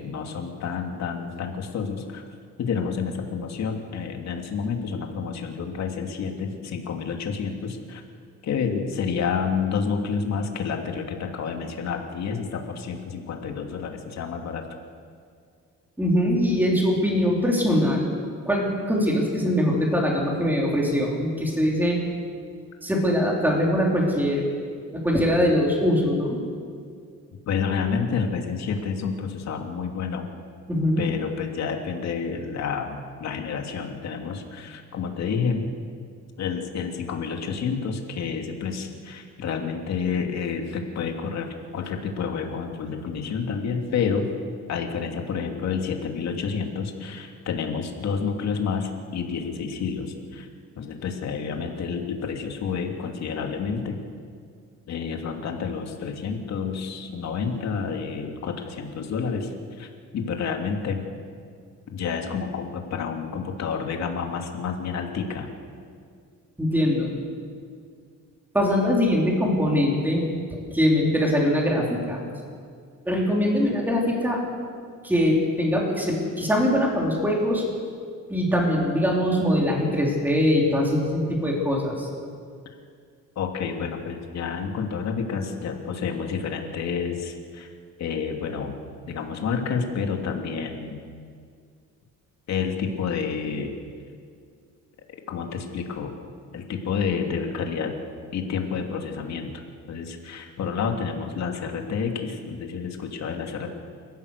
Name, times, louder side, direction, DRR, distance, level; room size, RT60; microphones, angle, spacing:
voice 1, 0.0-2.2 2.6-8.0 8.4-14.6 27.5-30.3 31.0-35.6 36.4-44.3 44.7-50.5 50.8-54.0 54.9-61.0 61.9-65.5 83.4-87.7 88.0-88.8 89.1-91.0 92.5-93.7 95.3-96.1 96.5-97.9 98.3-99.5 99.9-103.7, left 6 dB, 55° left, 3 dB, 2.8 m, -29 dB
voice 2, 16.0-18.1 18.4-22.0 22.8-24.4 24.9-26.4 30.7-31.0 66.6-67.1 68.5-70.2 70.5-72.2 73.1-74.4 75.0-77.6 78.3-82.1, equal, 5° right, -2 dB, 4.2 m, -22 dB
30.0 x 15.0 x 6.7 m, 2.2 s
cardioid pair, 150°, 31 cm